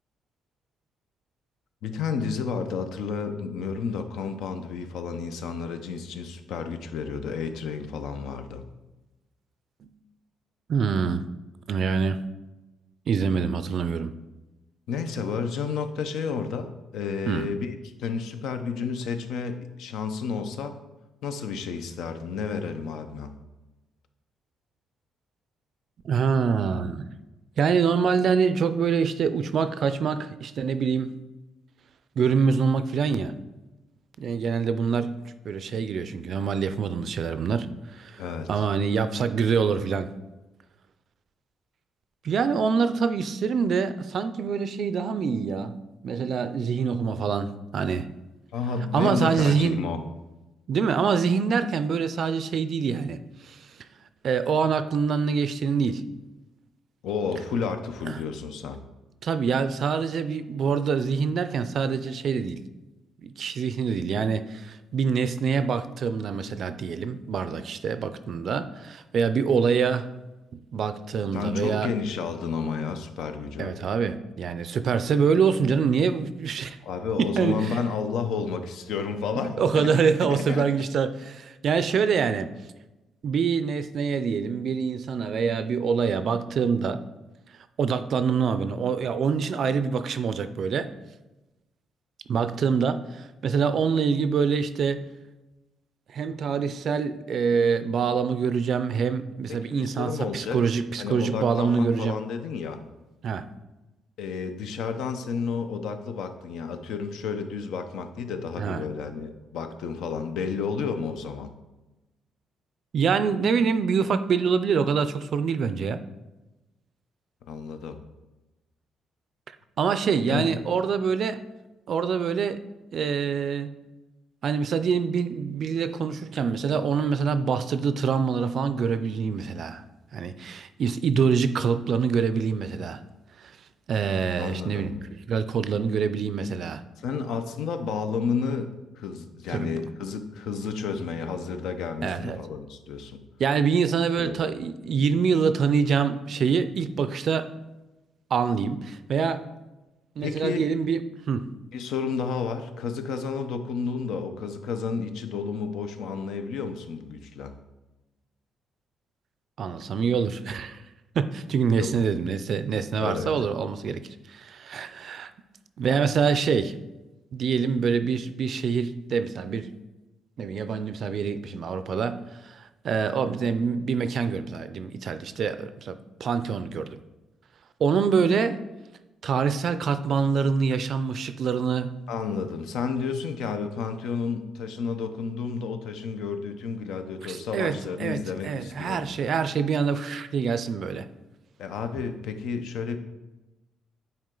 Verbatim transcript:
Bir tane dizi vardı, hatırlamıyorum da, Compound V falan insanlara cins için süper güç veriyordu. A-Train falan vardı. Hmm, yani izlemedim, hatırlamıyorum. Neyse, varacağım nokta şey orada. Ee, Hmm. bir hani süper gücünü seçme şansın olsa nasıl bir şey isterdin? Ne verelim abime? Ha. Yani normalde hani çok böyle işte uçmak, kaçmak, işte ne bileyim görünmez olmak falan ya. Yani genelde bunlar çok böyle şey giriyor çünkü normalde yapamadığımız şeyler bunlar. Ama Evet. hani yapsak güzel olur filan. Yani onları tabii isterim de sanki böyle şey daha mı iyi ya? Mesela zihin okuma falan hani. Aha, Ama benim de sadece tercihim o. zihin değil mi? Ama zihin derken böyle sadece şey değil yani. E, o an aklından ne geçtiğini değil. O full artı full diyorsun sen. Tabii yani sadece bir bu arada zihin derken sadece şey de değil. Kişi zihni de değil. Yani bir nesneye baktığımda mesela diyelim bardak işte baktığımda veya bir olaya Sen baktığımda çok veya geniş aldın ama ya süper gücü. evet abi yani süperse böyle olsun canım niye Abi o yani zaman ben Allah olmak istiyorum falan. o kadar ya, o süper güçler yani şöyle yani bir nesneye diyelim bir insana veya bir olaya baktığımda odaklandım ne yapayım o, ya onun için ayrı bir bakışım olacak böyle baktığımda mesela onunla ilgili böyle işte hem tarihsel e, bağlamı göreceğim hem mesela bir Peki bir sorum insansa olacak. psikolojik Hani psikolojik bağlamını odaklanmak göreceğim. falan dedin ya. Ha Ee, dışarıdan senin o odaklı baktın ya, atıyorum şöyle düz bakmak değil de daha bir ha. böyle hani baktığın falan belli oluyor mu o zaman? Yani ne bileyim bir ufak belli olabilir. O kadar çok sorun değil bence ya. Anladım. Ama şey yani orada böyle orada böyle e, hani mesela diyelim bir, biriyle konuşurken mesela onun mesela bastırdığı travmaları falan görebileyim mesela. Hani is- ideolojik kalıplarını görebileyim mesela. E, işte ne bileyim Anladım. kültürel kodlarını görebileyim mesela. Sen aslında bağlamını hız yani Tabii. hızlı, hızlı çözmeye, hazırda Evet, gelmesini evet. falan istiyorsun. Yani bir insana böyle ta- yirmi yılda tanıyacağım şeyi ilk bakışta anlayayım. Veya mesela Peki diyelim bir hı, bir sorum daha var. Kazı kazana dokunduğunda o kazı kazanın içi dolu mu boş mu anlayabiliyor musun bu güçle? anlasam iyi olur. Çünkü nesne Yok. dedim. Nesne, nesne varsa Evet. olur. Olması gerekir. Veya mesela şey diyelim böyle bir bir şehirde mesela bir ne bileyim yabancı mesela bir yere gitmişim Avrupa'da. Ee, o bir, bir mekan gördüm mesela diyelim İtalya'da işte mesela Pantheon gördüm. Onun böyle tarihsel katmanlarını, yaşanmışlıklarını Anladım. Sen diyorsun ki abi Pantheon'un taşına dokunduğumda o taşın gördüğü tüm gladyatör evet, savaşlarını evet, izlemek evet. Her istiyorum. şey, her şey bir anda fış diye gelsin böyle. E abi peki şöyle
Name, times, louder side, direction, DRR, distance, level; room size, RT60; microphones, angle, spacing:
voice 1, 1.8-8.6 14.9-20.8 21.2-23.3 38.2-38.6 48.5-50.0 57.0-58.8 71.3-73.8 76.8-79.9 80.2-80.6 99.5-100.6 101.0-102.8 104.2-111.5 117.5-118.0 120.3-120.5 134.4-134.9 137.0-143.2 144.2-144.4 150.2-150.6 151.7-157.5 161.8-161.9 163.0-163.3 182.1-189.1 191.6-193.0, left 5 dB, 80° left, 8 dB, 0.6 m, -31 dB
voice 2, 10.7-11.2 11.7-12.2 13.1-14.1 17.3-17.5 26.0-27.1 27.6-31.1 32.2-33.3 34.2-38.2 38.5-40.1 42.2-45.8 46.0-48.1 48.9-49.8 50.7-53.7 54.2-56.1 58.0-58.2 59.2-62.6 63.2-70.1 70.5-71.9 73.6-76.8 77.2-77.8 79.6-82.5 83.2-87.0 87.8-90.9 92.3-95.0 96.1-102.2 103.2-103.4 108.6-108.8 112.9-116.0 119.8-121.4 121.9-122.6 122.9-123.7 124.4-129.8 130.1-133.0 133.9-134.9 135.3-136.8 139.5-139.8 142.0-142.4 143.4-147.5 148.3-149.5 150.2-151.5 159.6-160.8 161.2-164.0 164.3-165.3 165.8-166.7 167.3-169.7 170.4-177.0 177.8-178.6 179.2-182.0 187.2-191.1 192.0-192.1, right 6 dB, 45° right, 12 dB, 0.4 m, -25 dB
9.4 x 4.5 x 3.8 m, 1.1 s
cardioid pair, 175°, 0 cm